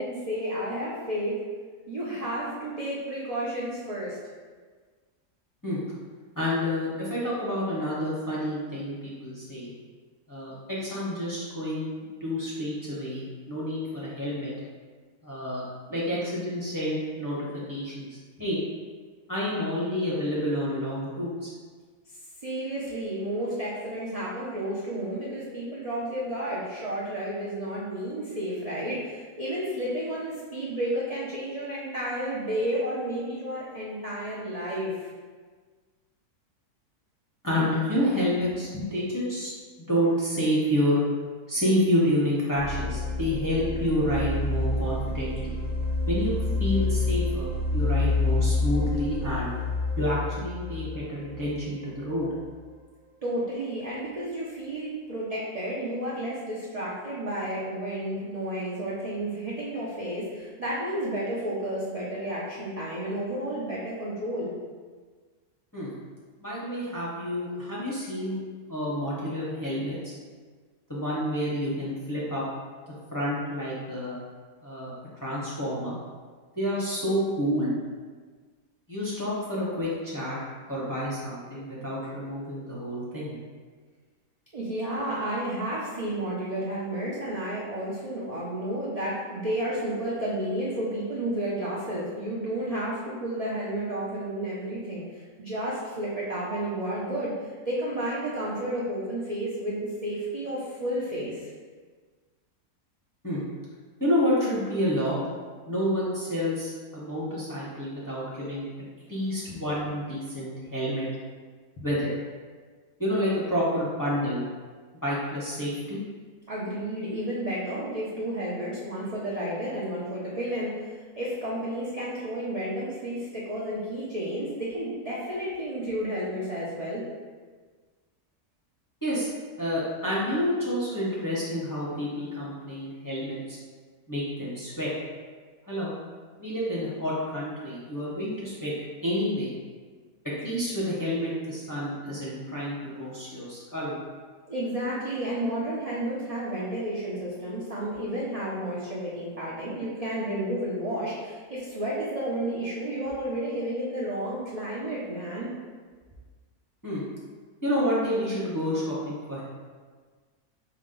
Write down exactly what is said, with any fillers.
and say, I have faith, you have to take precautions first. Hmm. And uh, if I talk about another funny thing people say, uh, it's I'm just going two streets away, no need for a helmet. Uh, like accident send notifications. Hey, I am already available on long routes. Seriously, most accidents happen close to home because people drop their guard. Short ride does not mean safe ride. Even slipping on a speed breaker can change your entire day or maybe your entire life. And you know, helmets, they just don't save your save you during crashes. They help you ride more confidently. When you feel safer, you ride more smoothly and you actually pay better attention to the road. Totally. And because you feel protected, you are less distracted by wind, noise, or things hitting your face. That means better focus, better reaction time, and overall better control. Hmm. By the way, have you have you seen uh, modular helmets? The one where you can flip up the front like a, a, a transformer. They are so cool. You stop for a quick chat or buy something without removing the whole thing. Yeah, I have seen modular helmets, and I also know, uh, know that they are super convenient for people who wear glasses. You don't have to pull the helmet off and own everything. Just flip it up, and you are good. They combine the comfort of open face with the safety of full face. Hmm. You know what should be a law? No one sells a motorcycle without giving at least one decent helmet with it. You know, like a proper bundle, bike plus safety. Agreed. Even better, give two helmets, one for the rider and one for the pillion. If companies can throw in random free stickers and keychains, they can definitely include helmets as well. Yes, uh, and you know, it's also interesting how people complain helmets make them sweat. Hello, we live in a hot country. You are going to sweat anyway. At least with a helmet, the sun isn't trying to roast your skull. Exactly, and modern helmets have ventilation systems. Some even have moisture wicking padding. You can remove and wash. If sweat is the only issue, you are already living in the wrong climate, man. Hmm. You know, one day we should go shopping for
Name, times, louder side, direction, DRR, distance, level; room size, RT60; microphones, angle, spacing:
voice 1, 0.0-1.4 1.9-4.2 22.4-35.1 53.2-64.5 84.5-101.5 116.5-127.0 144.5-155.5, right 1 dB, 45° right, -8 dB, 0.4 m, -31 dB
voice 2, 6.3-9.7 10.3-11.9 12.2-14.5 15.2-15.6 15.9-18.6 19.3-21.5 37.4-39.5 39.9-41.0 41.5-45.5 46.1-46.3 46.6-49.5 50.0-52.3 65.7-65.9 66.4-68.4 68.7-70.1 70.9-72.4 73.1-74.2 74.6-74.9 75.2-76.0 76.5-77.7 78.9-80.4 80.7-83.4 103.2-103.4 104.0-105.2 105.7-108.7 109.1-111.1 111.8-112.1 113.0-114.4 115.0-116.0 129.0-129.3 129.6-133.6 134.1-134.9 135.7-135.9 136.4-138.7 139.0-139.5 140.2-143.9 156.8-157.0 157.6-159.4, equal, 15° left, -8 dB, 0.7 m, -29 dB
sound 1, 42.5-52.3, left 2 dB, 25° right, 1.1 m, -28 dB
5.5 x 2.2 x 3.8 m, 1.5 s
omnidirectional pair, 1.6 m